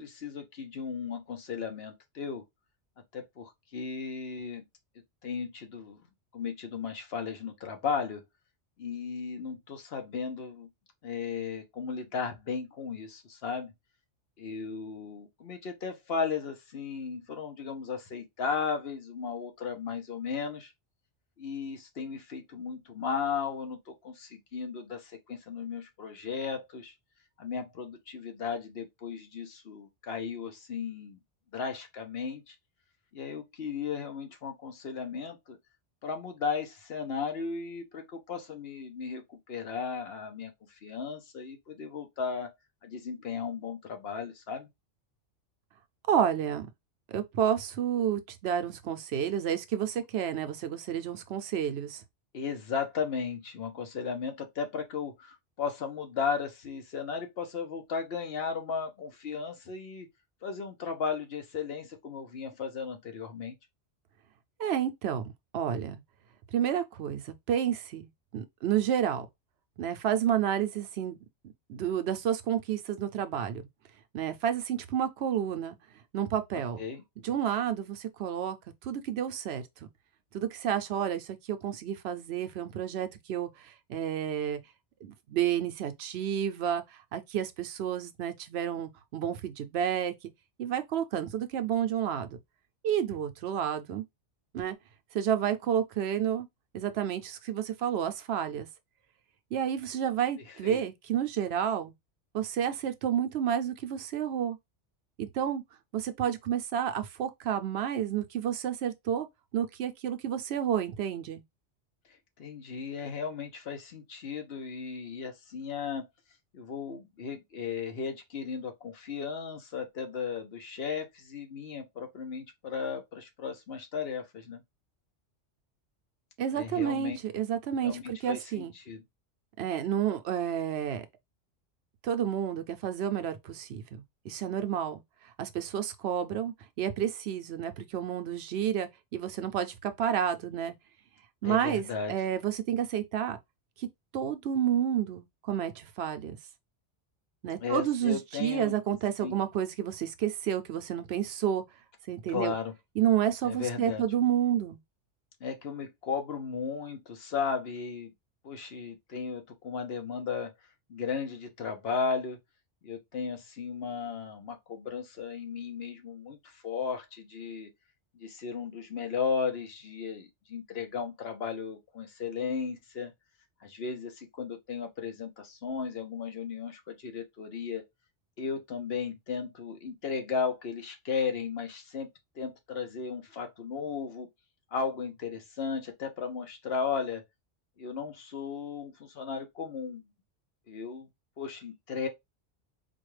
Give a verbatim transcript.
Preciso aqui de um aconselhamento teu, até porque eu tenho tido cometido umas falhas no trabalho e não estou sabendo, eh, como lidar bem com isso, sabe? Eu cometi até falhas assim, foram, digamos, aceitáveis, uma outra mais ou menos, e isso tem me feito muito mal. Eu não estou conseguindo dar sequência nos meus projetos, a minha produtividade depois disso caiu assim drasticamente. E aí eu queria realmente um aconselhamento para mudar esse cenário e para que eu possa me, me recuperar a minha confiança e poder voltar a desempenhar um bom trabalho, sabe? Olha, eu posso te dar uns conselhos, é isso que você quer, né, você gostaria de uns conselhos. Exatamente, um aconselhamento até para que eu possa mudar esse cenário e possa voltar a ganhar uma confiança e fazer um trabalho de excelência como eu vinha fazendo anteriormente. É, então, olha, primeira coisa, pense n no geral, né, faz uma análise, assim, do das suas conquistas no trabalho, né, faz, assim, tipo uma coluna num papel. Ok, De um lado, você coloca tudo que deu certo, tudo que você acha: "Olha, isso aqui eu consegui fazer, foi um projeto que eu, eh, dei iniciativa, aqui as pessoas, né, tiveram um bom feedback", e vai colocando tudo que é bom de um lado. E do outro lado, né, você já vai colocando exatamente isso que você falou, as falhas. E aí você já vai perfeito. ver que no geral, você acertou muito mais do que você errou. Então, você pode começar a focar mais no que você acertou, no que aquilo que você errou, entende? Entendi, é, realmente faz sentido e e assim a eu vou re eh, readquirindo a confiança até da dos chefes e minha propriamente para para as próximas tarefas, né. É realmente Exatamente, exatamente, realmente porque faz assim, sentido. é, não, eh todo mundo quer fazer o melhor possível, isso é normal. As pessoas cobram e é preciso, né, porque o mundo gira e você não pode ficar parado, né. É Mas, verdade. eh, você tem que aceitar que todo mundo comete falhas, né. É, Todos eu os dias tenho acontece sim, alguma coisa que você esqueceu, que você não pensou, você entendeu? claro, E não é só é você, é verdade. todo mundo. É que eu me cobro muito, sabe, e, poxa, e tenho eu tô com uma demanda grande de trabalho, e eu tenho, assim, uma uma cobrança em mim mesmo muito forte de de ser um dos melhores, de de entregar um trabalho com excelência. Às vezes, assim, quando eu tenho apresentações, em algumas reuniões com a diretoria, eu também tento entregar o que eles querem, mas sempre tento trazer um fato novo, algo interessante, até para mostrar: "Olha, eu não sou um funcionário comum, eu, poxa, entrego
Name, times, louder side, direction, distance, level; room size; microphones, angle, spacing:
voice 1, 0.0-2.4 3.1-4.6 5.2-6.0 6.3-8.2 8.8-10.7 11.0-13.7 14.4-20.7 21.4-26.9 27.4-31.2 31.5-32.5 33.1-35.6 36.0-40.5 40.8-42.5 42.8-44.7 52.3-60.1 60.4-63.5 76.8-77.0 100.5-100.8 112.4-116.0 116.5-124.6 126.5-127.2 127.8-129.0 141.4-142.2 147.6-148.7 149.2-149.4 152.3-152.7 153.4-154.1 155.4-158.1 158.4-160.5 160.9-162.4 162.8-167.7 168.1-173.1 173.6-177.8 178.4-182.1 182.4-184.3 184.7-187.2 187.8-190.0 190.7-191.1 191.4-192.1, left 6 dB, 60° left, 1.1 m, -35 dB
voice 2, 46.1-46.7 47.1-52.0 64.6-65.3 65.5-65.9 66.5-69.3 69.8-71.2 71.7-73.6 74.1-75.8 76.1-76.8 77.2-78.6 78.8-79.6 80.3-83.5 83.9-84.6 85.0-86.8 87.1-90.1 90.6-92.4 92.8-94.0 94.5-94.8 95.1-96.5 96.7-98.7 99.5-101.9 102.3-104.6 105.2-105.6 105.9-109.3 109.5-111.4 126.4-128.7 129.6-131.0 132.0-135.0 135.4-140.7 141.4-143.4 143.8-143.9 144.1-146.4 147.4-151.6 152.1-152.5 153.0-154.8, right 9 dB, 65° right, 0.8 m, -30 dB
4.3 x 2.3 x 3.1 m
omnidirectional pair, 1.2 m